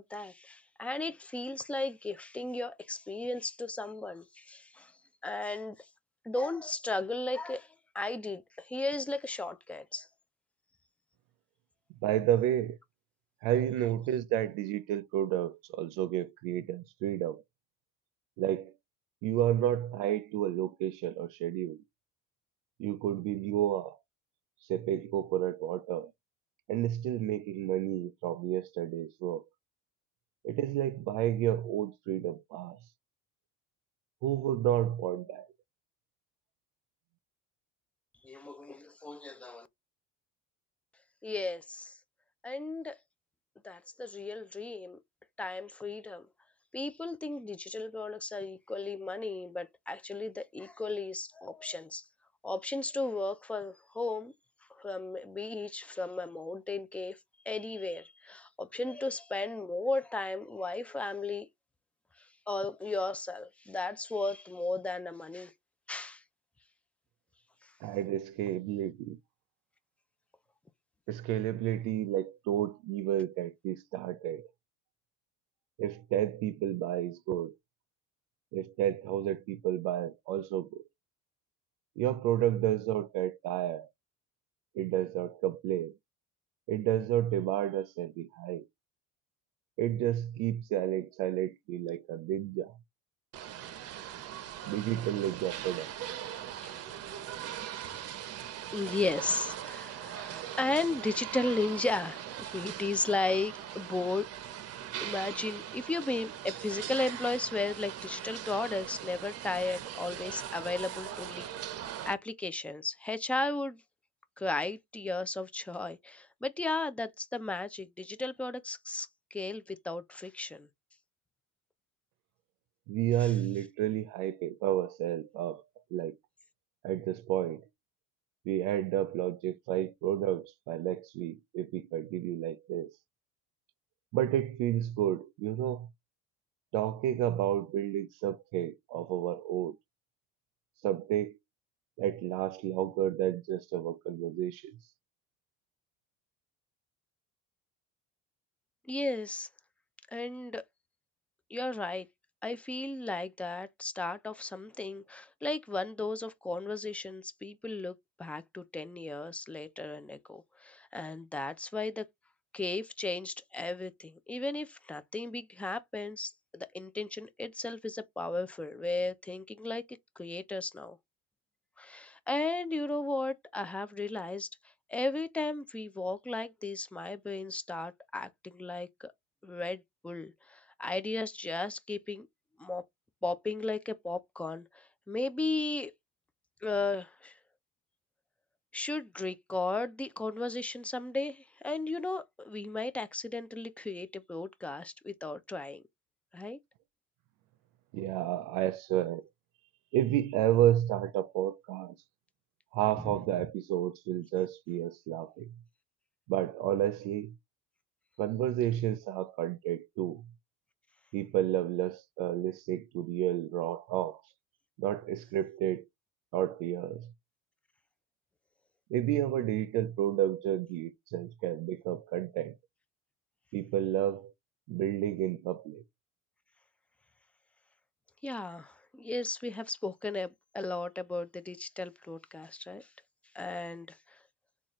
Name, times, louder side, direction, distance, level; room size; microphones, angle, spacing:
voice 1, 0.0-4.9 5.2-5.9 6.2-10.1 38.2-39.7 41.2-42.0 42.4-43.0 43.6-45.0 45.4-46.3 46.7-52.0 52.4-54.3 54.7-57.2 57.5-61.5 62.2-65.5 65.9-66.2 67.6-67.7 96.6-96.8 97.3-98.3 98.7-104.3 105.0-111.6 112.1-113.8 114.4-120.7 123.2-123.3 148.9-149.5 150.1-150.6 151.5-152.1 152.4-162.0 162.5-169.8 170.2-171.0 171.8-174.5 174.9-179.1 179.4-182.3 182.6-182.8 183.2-185.9 186.6-187.4 188.7-195.8 196.3-196.6 228.2-232.9 233.3-234.2, left 2 dB, 5° left, 0.4 m, -35 dB
voice 2, 12.0-12.8 13.4-17.4 18.4-18.7 19.2-21.8 22.8-24.0 24.7-26.1 26.7-29.4 30.4-32.8 34.2-35.5 67.8-69.2 71.1-74.5 75.8-77.5 78.5-80.8 82.0-83.9 84.7-85.9 86.7-88.7 89.8-92.7 94.7-95.9 122.9-125.6 125.9-126.2 126.8-127.6 128.5-132.9 134.1-135.9 136.7-139.8 140.8-141.3 142.0-144.7 197.9-199.2 199.9-202.0 202.7-205.5 206.3-207.3 208.2-210.2 211.1-214.2 214.8-215.9 216.3-217.1 218.9-222.5 223.5-224.3 224.7-225.8, right 12 dB, 85° right, 0.6 m, -31 dB
sound 1, 93.3-112.1, right 11 dB, 50° right, 0.7 m, -41 dB
4.0 x 2.4 x 3.0 m
cardioid pair, 120°, 32 cm